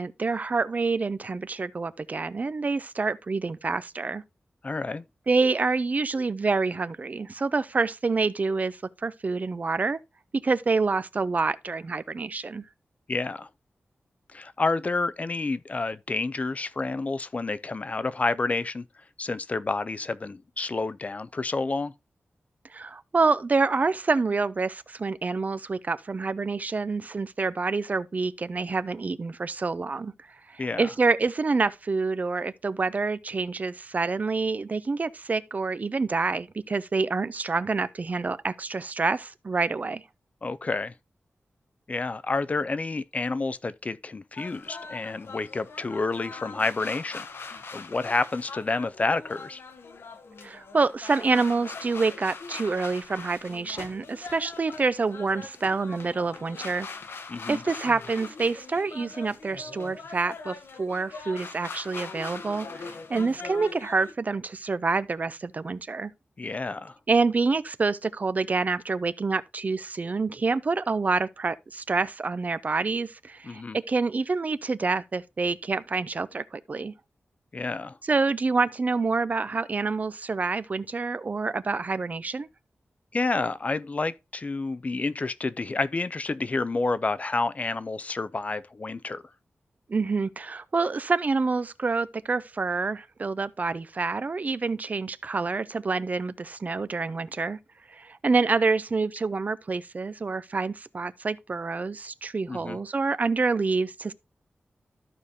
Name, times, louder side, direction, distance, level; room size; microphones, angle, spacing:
voice 1, 0.0-4.2 5.3-10.0 10.4-12.6 22.7-30.1 30.5-40.0 50.4-56.9 57.5-66.1 67.1-76.9 78.1-82.5 89.9-97.6 97.9-104.1, right 4 dB, 40° right, 0.4 m, -27 dB
voice 2, 4.6-5.0 13.1-13.5 14.3-18.9 19.2-21.9 30.6-30.9 40.4-40.9 41.9-49.6 57.3-57.6 66.4-67.0 73.4-73.8 77.5-78.0 83.1-89.2 102.5-102.8, left 3 dB, 35° left, 0.4 m, -29 dB
sound 1, 44.4-64.1, left 4 dB, 75° left, 0.9 m, -41 dB
13.5 x 4.9 x 2.7 m
wide cardioid pair, 135°, 4 cm